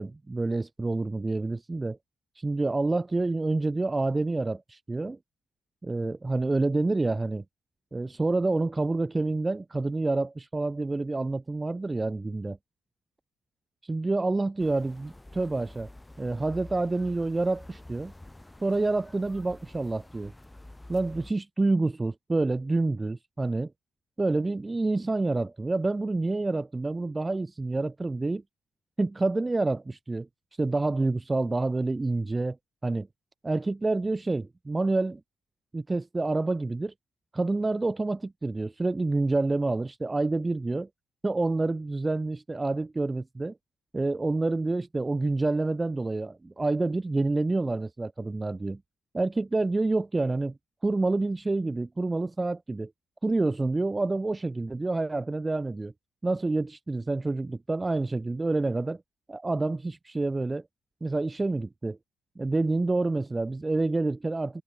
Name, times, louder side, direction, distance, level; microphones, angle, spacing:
voice 1, 0.0-2.0 2.4-5.2 5.8-7.4 7.9-12.6 13.8-15.9 16.2-18.1 18.6-20.3 20.9-23.7 24.2-28.4 29.0-30.3 30.6-32.6 32.8-33.1 33.4-35.2 35.7-36.9 37.3-40.9 41.2-43.5 43.9-48.8 49.1-50.5 50.8-52.9 53.2-55.9 56.2-59.0 59.3-60.6 61.0-62.0 62.4-64.6, right 2 dB, 20° right, 2.5 m, -28 dB
sound 1, 14.6-21.3, left 1 dB, 10° left, 6.2 m, -48 dB
cardioid pair, 90°, 0 cm